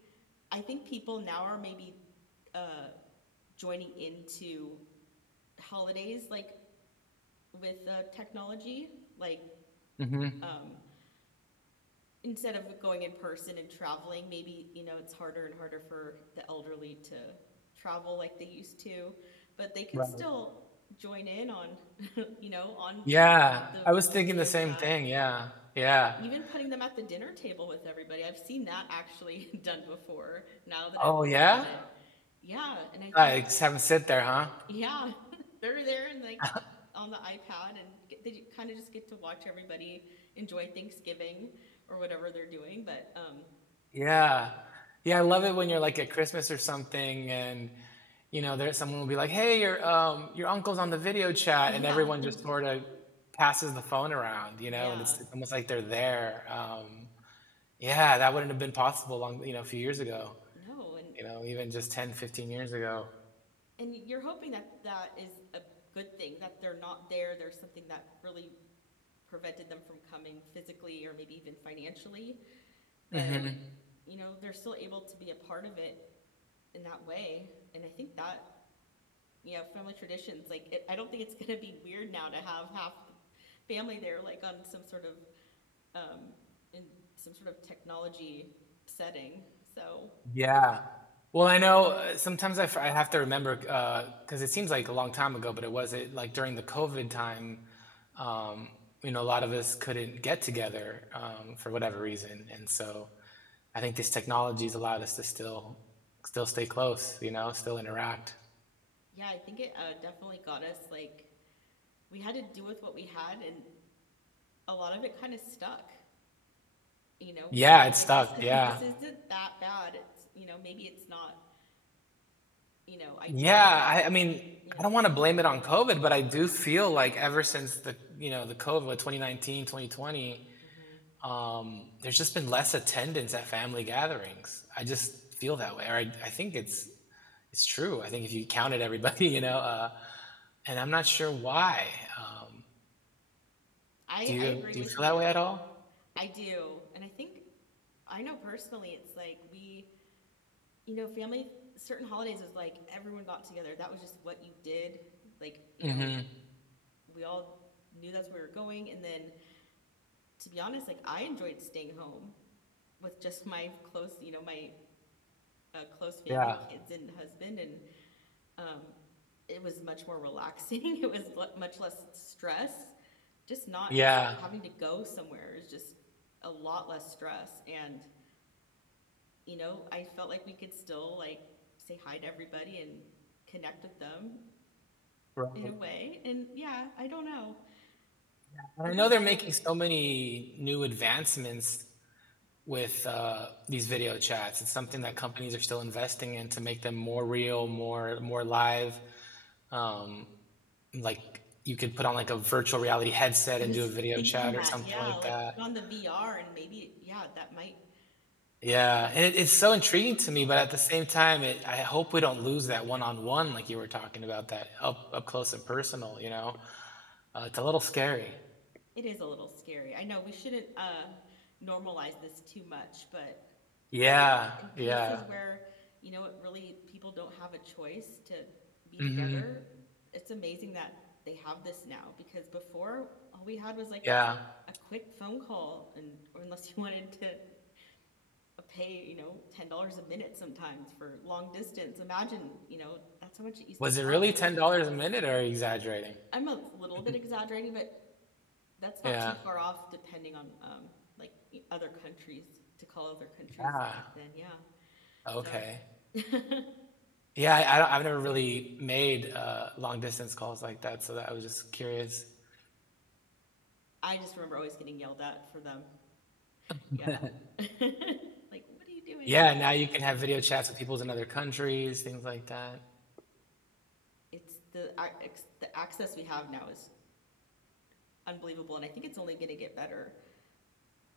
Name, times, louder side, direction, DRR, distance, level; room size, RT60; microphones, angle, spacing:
voice 1, 0.5-2.0 2.5-2.9 3.6-4.8 5.6-6.5 7.5-8.9 9.2-9.4 10.4-10.8 12.2-17.4 17.8-20.5 21.0-23.1 23.7-23.9 24.3-24.9 26.2-31.8 32.1-32.2 32.4-33.3 34.7-35.2 35.6-36.4 36.9-43.5 51.7-52.4 54.7-55.2 60.5-61.1 63.8-68.5 69.3-72.6 73.1-73.5 74.1-76.0 76.7-78.4 79.4-85.2 85.9-86.3 86.7-86.9 87.2-88.5 89.0-89.5 89.8-90.1 91.9-92.0 109.1-111.1 112.1-113.6 114.7-116.0 117.2-117.9 118.4-120.0 120.3-121.4 122.9-124.0 124.7-125.0 130.6-131.0 144.1-145.3 146.2-147.3 148.1-149.8 150.9-151.5 151.8-155.5 155.8-156.1 157.1-157.5 157.9-159.6 160.4-162.3 163.0-164.7 165.7-168.2 168.6-168.9 169.5-173.1 173.5-174.0 174.4-175.8 176.4-178.1 179.5-181.4 181.9-183.0 183.5-184.4 185.5-187.9 188.9-189.4 194.9-195.2 203.6-203.9 204.2-207.8 208.7-209.1 210.4-210.6 219.0-223.4 224.6-228.5 228.9-229.6 230.1-230.9 231.3-234.1 234.8-237.4 237.8-237.9 238.7-243.8 244.0-244.3 246.3-247.9 248.8-252.5 252.9-255.6 256.1-256.7 258.2-258.4 264.0-265.9 266.6-267.3 267.6-268.2 268.5-269.4 270.1-270.2 274.3-274.4 274.7-276.9 278.3-280.1, left 2 dB, 85° left, 6 dB, 2.3 m, -40 dB
voice 2, 10.0-10.3 19.9-20.1 23.1-26.2 31.0-31.7 33.1-34.5 36.4-36.6 43.9-48.0 48.3-52.8 53.3-55.0 55.3-57.1 57.8-60.3 61.2-63.1 73.1-73.5 90.3-90.8 91.3-98.7 99.0-103.4 103.7-105.7 106.3-108.4 117.5-118.8 123.3-124.4 124.8-130.4 131.2-135.1 135.4-136.9 137.5-140.4 140.6-142.6 144.3-145.6 155.8-156.2 166.3-166.6 173.9-174.3 185.4-185.7 188.6-191.8 192.7-199.4 199.7-200.2 200.9-201.2 201.6-205.5 208.6-218.4 223.9-225.2 229.0-229.4 234.0-234.4 243.8-246.2 249.0-249.4 253.6-254.1 255.2-255.8 257.4-262.2 266.7-267.3 269.3-272.8, left 1 dB, 10° left, 9 dB, 1.0 m, -29 dB
28.5 x 24.5 x 7.4 m, 0.87 s
head